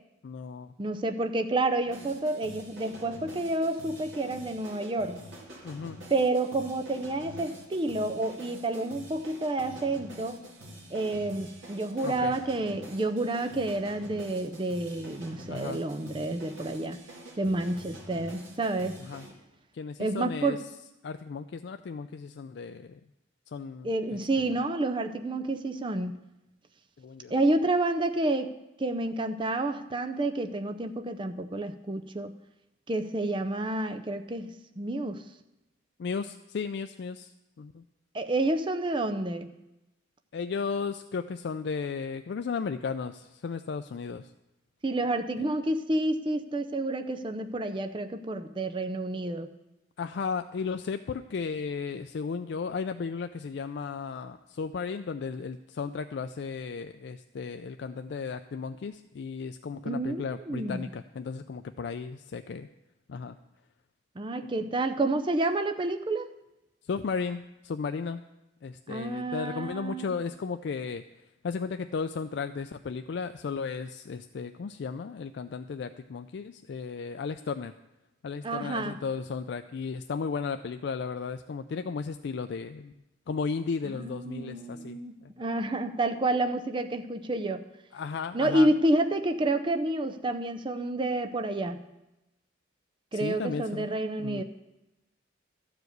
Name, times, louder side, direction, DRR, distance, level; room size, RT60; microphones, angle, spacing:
voice 1, 0.2-0.7 5.6-6.0 12.0-12.3 15.5-15.8 19.0-19.3 19.7-20.6 21.0-23.0 23.5-23.9 27.0-27.3 36.0-37.3 37.6-37.8 40.3-44.3 50.0-62.7 63.1-63.4 66.9-68.2 68.6-71.0 71.4-77.7 78.2-82.9 83.3-85.0 85.2-85.3 87.9-88.7 93.1-93.9 94.2-94.4, left 5 dB, 60° left, 8 dB, 0.3 m, -35 dB
voice 2, 0.8-5.3 6.1-10.4 10.9-17.0 17.4-19.0 20.0-20.6 23.8-26.2 27.3-28.5 28.8-32.3 32.9-35.3 38.1-39.5 44.8-49.5 59.8-60.9 64.2-66.3 68.9-70.2 78.4-79.0 83.8-87.7 88.3-91.8 93.1-94.4, right 2 dB, 25° right, 7 dB, 0.5 m, -29 dB
sound 1, 1.8-19.3, equal, 80° right, 2.2 m, -47 dB
13.0 x 4.9 x 7.9 m, 0.95 s
head